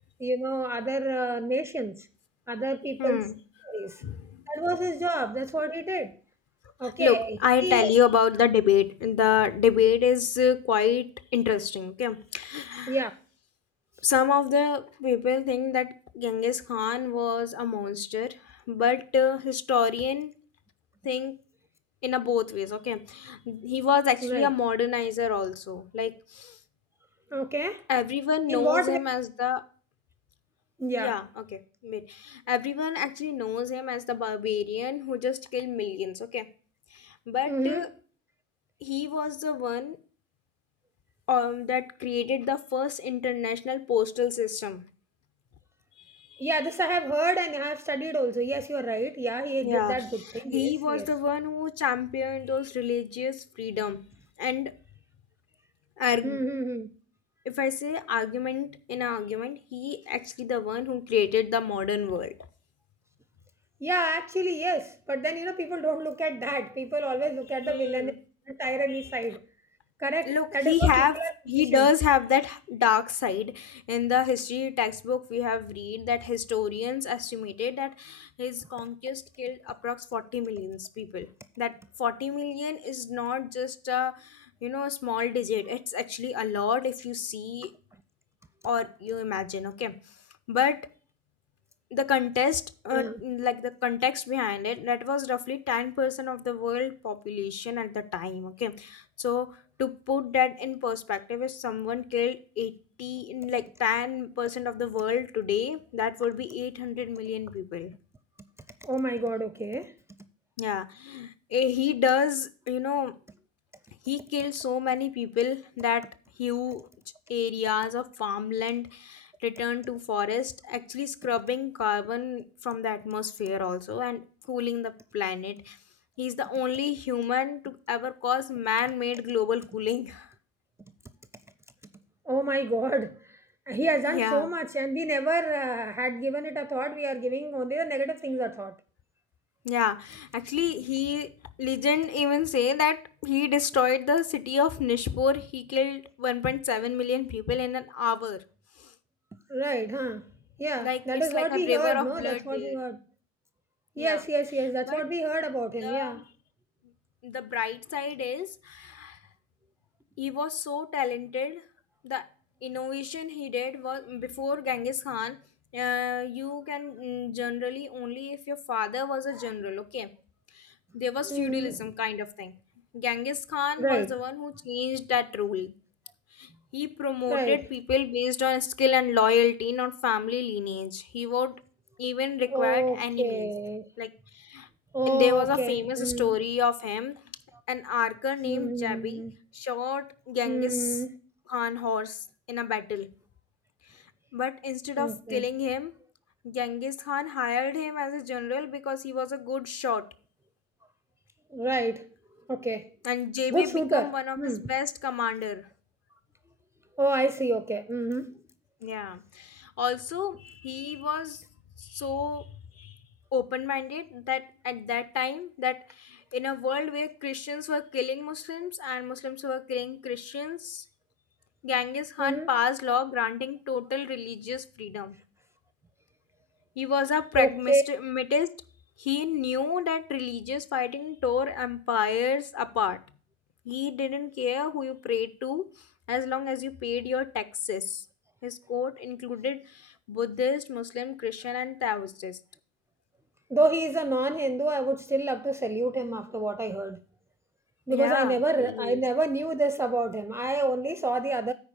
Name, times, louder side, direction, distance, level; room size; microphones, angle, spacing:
voice 1, 0.2-2.1 2.5-3.3 3.7-4.0 4.5-6.1 6.8-7.9 12.9-13.1 24.2-24.5 27.3-27.8 28.5-29.0 30.8-31.2 37.4-37.9 46.4-51.1 56.2-56.9 63.8-68.1 68.5-69.4 70.0-71.3 71.7-71.9 92.9-93.2 108.8-109.9 132.3-133.2 133.7-138.8 149.5-150.3 150.6-153.0 154.0-156.3 169.3-169.5 171.2-171.9 173.8-174.1 177.3-177.6 182.5-183.8 184.9-186.3 188.4-189.3 190.5-191.1 195.0-195.5 201.5-202.1 202.5-202.9 203.5-204.7 207.0-208.4 222.2-222.5 227.4-227.8 243.5-247.0 247.9-251.5, right 2 dB, 5° right, 0.5 m, -28 dB
voice 2, 3.0-3.4 3.7-4.4 6.8-13.0 14.0-18.4 18.7-20.3 21.0-21.4 22.0-26.6 27.9-29.6 31.0-36.5 37.0-37.9 38.8-40.0 41.3-44.8 46.3-46.4 49.6-50.0 50.5-54.0 54.4-54.7 56.0-56.4 57.4-62.3 67.6-68.2 70.3-71.2 71.5-81.3 81.6-87.7 88.6-89.9 90.5-90.8 91.9-99.5 99.8-102.7 103.0-107.9 110.6-113.1 114.1-116.0 116.4-116.8 117.3-124.2 124.5-125.8 126.2-130.3 134.0-134.5 139.6-141.3 141.6-148.4 150.8-151.0 151.3-152.8 154.0-154.2 154.8-155.0 155.6-156.2 157.2-159.2 160.2-161.6 162.0-162.2 162.6-165.4 165.7-170.1 170.6-170.7 170.9-172.5 172.9-175.7 176.4-181.6 182.0-183.5 184.0-184.1 184.4-184.7 185.1-187.1 187.7-189.2 189.5-191.0 191.5-192.2 192.5-193.1 194.3-195.9 196.4-200.0 203.0-205.6 208.8-211.4 211.8-212.4 212.8-212.9 213.3-220.8 221.6-225.1 226.8-228.5 229.0-233.0 233.7-235.6 236.1-238.0 238.4-242.4 247.9-249.0, left 8 dB, 40° left, 0.7 m, -28 dB
9.5 x 4.4 x 6.6 m
figure-of-eight pair, 65°, 39 cm